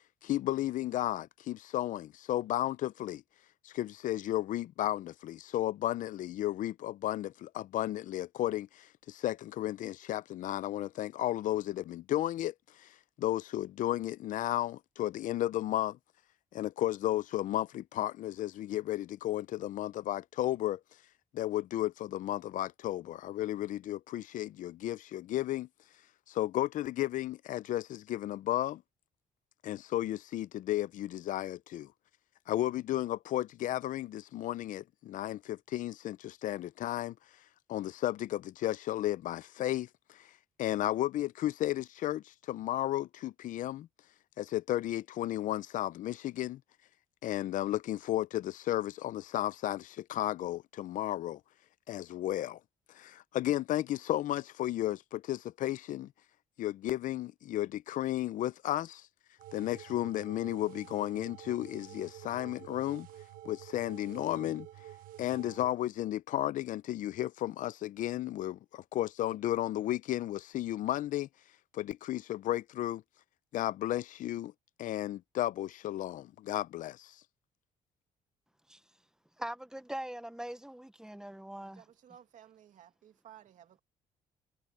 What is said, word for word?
Keep believing God. Keep sowing. Sow bountifully. Scripture says you'll reap bountifully. Sow abundantly. You'll reap abundantly, abundantly according to Second Corinthians chapter nine. I want to thank all of those that have been doing it, those who are doing it now toward the end of the month, and of course those who are monthly partners as we get ready to go into the month of October that will do it for the month of October. I really, really do appreciate your gifts, your giving. So go to the giving addresses given above and sow your seed today if you desire to. I will be doing a porch gathering this morning at nine fifteen Central Standard Time on the subject of the just shall live by faith. And I will be at Crusaders Church tomorrow, two p.m. That's at thirty-eight twenty-one South Michigan. And I'm looking forward to the service on the south side of Chicago tomorrow as well. Again, thank you so much for your participation, your giving, your decreeing with us. The next room that many will be going into is the assignment room with Sandy Norman. And as always, in departing, until you hear from us again, we of course don't do it on the weekend. We'll see you Monday for Decrease or Breakthrough. God bless you and double shalom. God bless. Have a good day and amazing weekend, everyone. Double Shalom family. Happy Friday. Have a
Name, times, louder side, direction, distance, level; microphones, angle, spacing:
voice 1, 0.2-3.2 3.6-12.9 13.2-16.0 16.5-20.8 21.3-25.7 26.3-28.8 29.6-31.9 32.5-37.1 37.7-40.3 40.6-43.9 44.4-46.6 47.2-51.4 51.9-52.6 52.9-56.1 56.6-59.1 59.5-63.1 63.4-64.7 65.2-71.3 71.7-73.0 73.5-74.5 74.8-77.1, left 14 dB, 65° left, 0.6 m, -33 dB
sound 1, 59.4-65.7, right 13 dB, 80° right, 1.2 m, -50 dB
voice 2, 79.4-81.9, right 1 dB, 5° right, 0.9 m, -42 dB
voice 3, 81.7-83.8, right 10 dB, 65° right, 2.5 m, -56 dB
cardioid pair, 85°, 14 cm